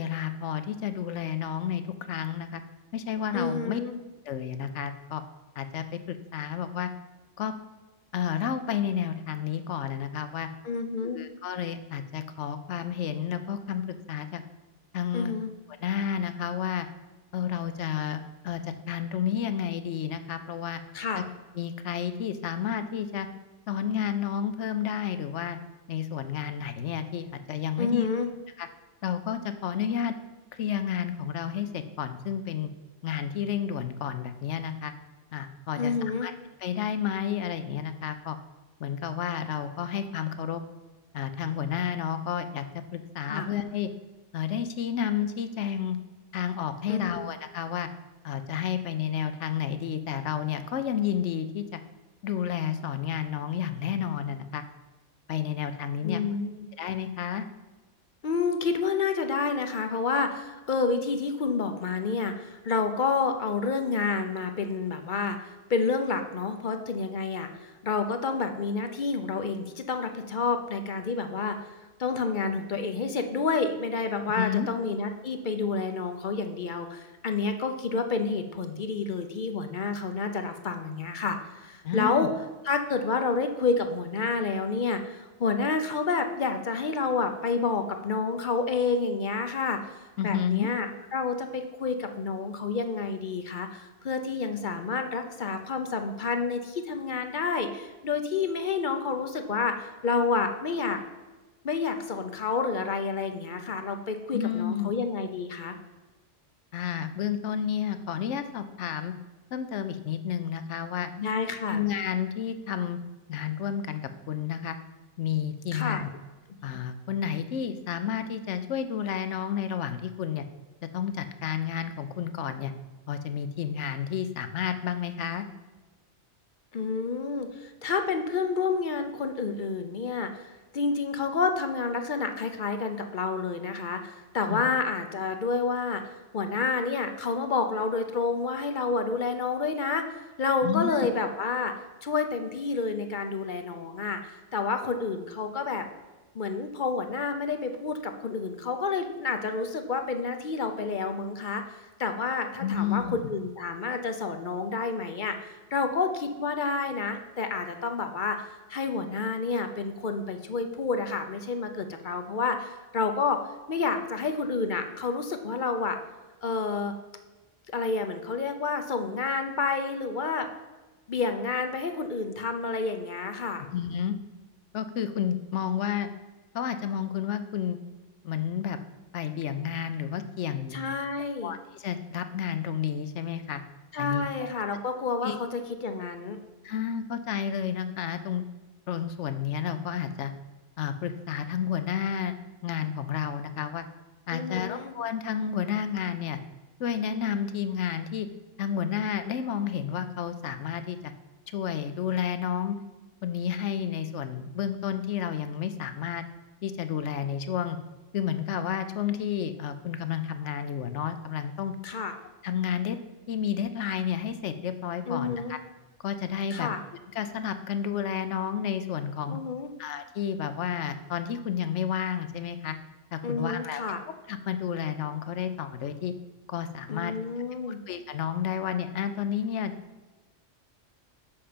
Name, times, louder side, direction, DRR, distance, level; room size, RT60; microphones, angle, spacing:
voice 1, 0.0-2.6 2.9-3.8 4.2-5.2 5.6-6.9 7.4-7.5 8.1-10.5 11.1-13.8 14.1-14.4 14.9-15.3 15.8-16.9 17.3-20.8 21.1-21.2 21.5-23.3 23.7-25.6 25.9-28.1 28.6-28.7 29.0-30.1 30.6-32.7 33.0-34.9 35.3-35.9 36.2-36.3 36.6-38.4 38.8-40.6 41.1-42.7 42.9-43.9 44.3-46.0 46.3-47.9 48.2-51.8 52.2-54.6 55.3-56.2 56.8-57.4 74.3-74.7 81.8-82.3 90.2-90.7 104.3-104.9 106.7-109.1 109.5-111.1 111.7-113.0 113.3-114.0 114.3-114.8 115.2-116.1 116.6-120.4 120.9-122.7 123.1-125.5 134.5-134.6 140.6-140.9 152.6-153.2 173.7-174.2 174.7-176.1 176.5-177.8 178.2-178.8 179.1-180.8 181.4-183.6 184.0-184.5 185.2-185.4 186.6-188.4 188.9-190.3 190.8-193.9 194.3-196.4 196.8-198.3 198.6-201.1 201.5-202.8 203.2-206.2 206.6-207.8 208.1-211.7 212.4-213.0 213.3-215.6 216.0-216.7 217.1-219.4 219.8-222.7 223.1-223.8 224.3-226.1 226.5-227.1 227.7-229.7, left 9 dB, 75° left, 10 dB, 0.9 m, -31 dB
voice 2, 3.3-4.0 10.6-11.2 15.1-15.5 20.9-21.2 27.8-28.3 35.8-36.3 43.3-43.5 46.9-47.3 56.0-56.7 58.2-82.3 82.6-90.0 90.2-101.0 101.6-105.8 111.2-111.8 115.7-116.0 126.7-141.7 142.0-145.8 146.3-163.4 163.7-166.0 166.4-166.9 167.7-170.5 171.1-173.7 180.7-181.5 183.9-186.4 194.3-194.9 211.8-212.1 215.1-215.6 216.5-216.8 219.3-219.7 223.2-224.0 226.9-227.8, left 4 dB, 50° left, 7 dB, 0.7 m, -29 dB
7.2 x 5.7 x 5.0 m, 1.2 s
omnidirectional pair, 1.3 m